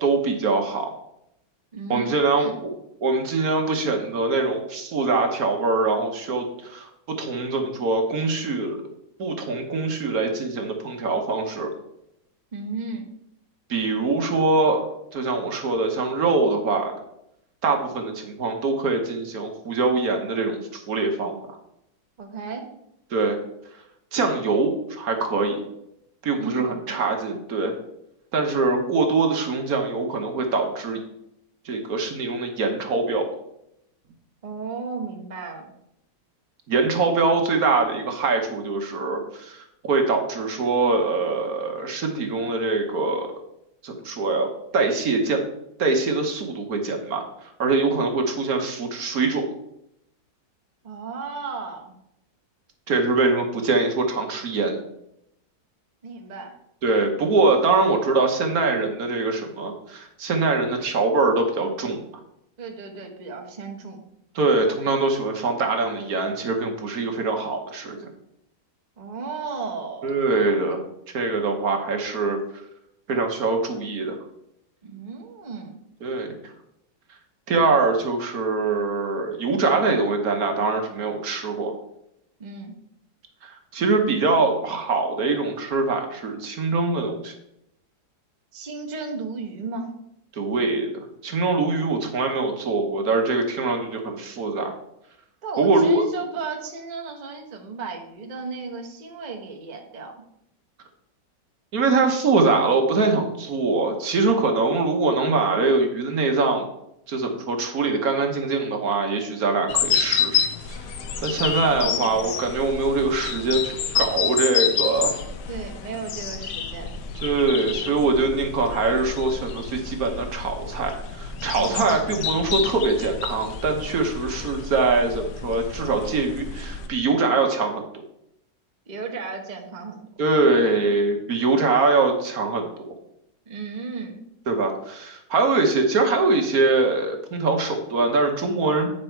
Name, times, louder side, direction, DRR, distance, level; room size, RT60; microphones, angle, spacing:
voice 1, 0.0-0.9 1.9-2.7 3.0-6.9 7.2-8.8 9.2-11.7 13.7-14.9 15.1-16.9 17.6-21.6 23.1-23.4 24.1-25.6 26.2-27.7 28.3-31.0 31.6-33.2 36.7-43.3 43.8-44.5 44.7-45.4 45.8-49.4 52.9-54.8 56.8-62.0 64.3-68.1 70.0-70.8 71.1-72.4 73.1-74.2 76.0-76.5 77.5-81.7 83.4-87.3 90.4-94.7 95.6-96.1 101.7-106.7 107.1-110.8 111.2-115.1 117.2-127.8 130.2-132.9 134.5-138.9, right 3 dB, 60° right, 3 dB, 1.4 m, -23 dB
voice 2, 1.7-2.6 12.5-13.1 22.2-22.7 26.4-26.8 34.4-35.7 50.8-51.9 56.0-56.6 62.6-64.0 69.0-70.1 74.8-75.8 82.4-82.7 88.5-89.9 95.4-100.1 111.8-112.2 115.5-117.0 117.7-118.1 121.6-121.9 128.9-130.0 130.6-130.8 133.5-134.2, right 4 dB, 30° right, 1 dB, 0.9 m, -34 dB
sound 1, 109.7-126.9, left 7 dB, 75° left, 1.4 m, -29 dB
9.1 x 5.3 x 4.5 m, 0.80 s
omnidirectional pair, 1.9 m